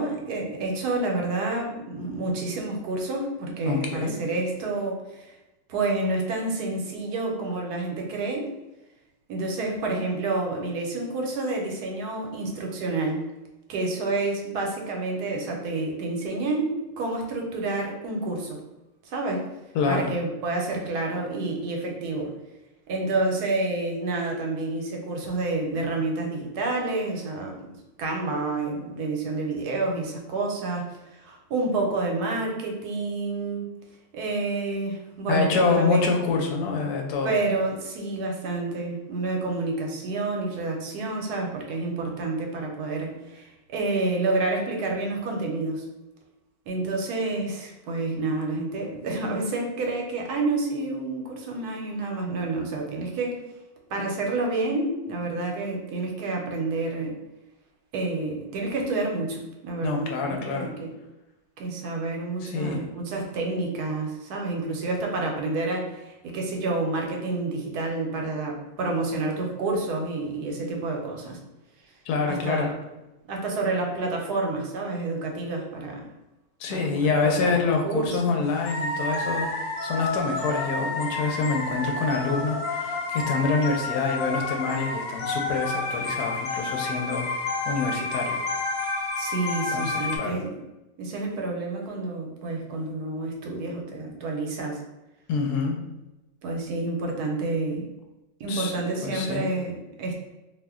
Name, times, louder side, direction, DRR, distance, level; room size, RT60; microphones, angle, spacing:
voice 1, 0.0-5.3 5.7-8.5 9.3-13.2 13.7-18.6 19.0-19.4 19.9-22.3 22.9-27.6 28.0-33.7 34.1-36.0 37.2-45.9 46.7-53.4 53.9-57.1 57.9-60.9 61.6-71.4 72.3-72.7 73.3-76.0 76.7-78.3 89.2-90.6 91.0-94.8 96.4-97.9 98.4-100.1, right 2 dB, 85° right, 0 dB, 1.2 m, -29 dB
voice 2, 3.7-4.1 19.7-20.1 35.3-37.3 59.8-60.7 62.4-62.9 72.1-72.7 76.6-79.5 79.8-87.3 87.6-88.4 89.7-90.4 95.3-95.8 98.5-98.7 99.0-99.5, left 4 dB, 85° left, 1 dB, 1.1 m, -26 dB
sound 1, 78.7-90.2, left 2 dB, 65° left, 0.7 m, -30 dB
2.8 x 2.1 x 3.5 m, 1.0 s
omnidirectional pair, 1.6 m